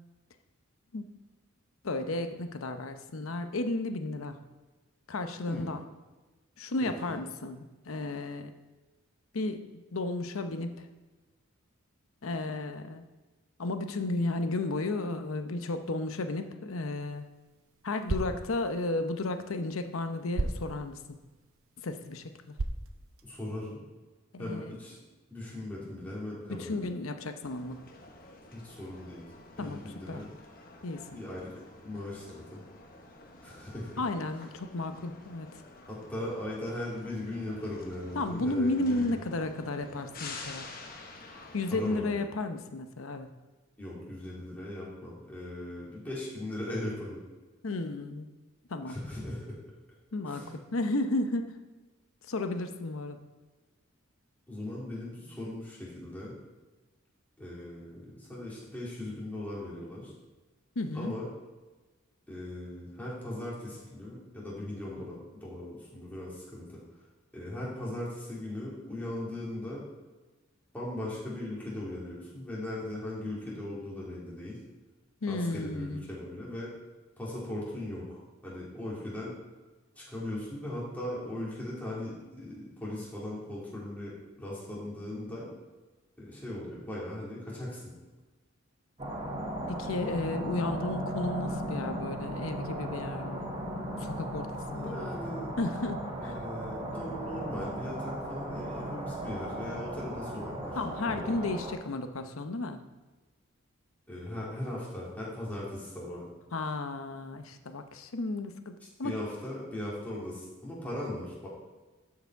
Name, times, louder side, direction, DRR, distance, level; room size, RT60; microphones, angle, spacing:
voice 1, 1.8-4.4 5.1-5.8 6.6-8.5 9.3-10.9 12.2-13.0 13.6-17.3 17.8-21.0 21.8-22.6 24.3-24.7 26.5-27.8 29.6-29.8 30.1-30.2 30.8-31.2 34.0-35.5 38.2-40.7 41.5-43.3 47.6-48.3 48.7-49.0 50.1-51.5 52.3-53.3 60.8-61.1 75.2-76.1 89.7-93.5 94.0-95.1 95.6-96.3 100.8-102.8 106.5-109.1, left 2 dB, 70° left, 8 dB, 0.8 m, -33 dB
voice 2, 6.8-7.2 23.2-23.8 24.4-25.0 25.3-26.9 28.5-29.2 29.6-30.3 31.1-31.5 31.8-32.6 33.4-34.0 35.9-39.3 41.7-42.2 43.8-47.2 48.9-49.5 50.3-50.6 54.5-56.3 57.4-60.1 60.9-61.3 62.3-66.8 67.3-69.8 70.7-74.6 75.3-76.7 77.2-79.3 80.0-85.5 86.2-87.8 94.7-95.5 96.2-101.4 104.1-106.3 109.0-111.5, left 1 dB, 10° left, -7 dB, 2.6 m, -39 dB
sound 1, 16.8-23.7, right 2 dB, 75° right, 0.7 m, -39 dB
Frankfurt station, 27.4-42.0, left 3 dB, 45° left, 1.0 m, -49 dB
sound 2, 89.0-101.7, right 1 dB, 25° right, 1.6 m, -36 dB
12.0 x 4.9 x 4.6 m, 1.2 s
head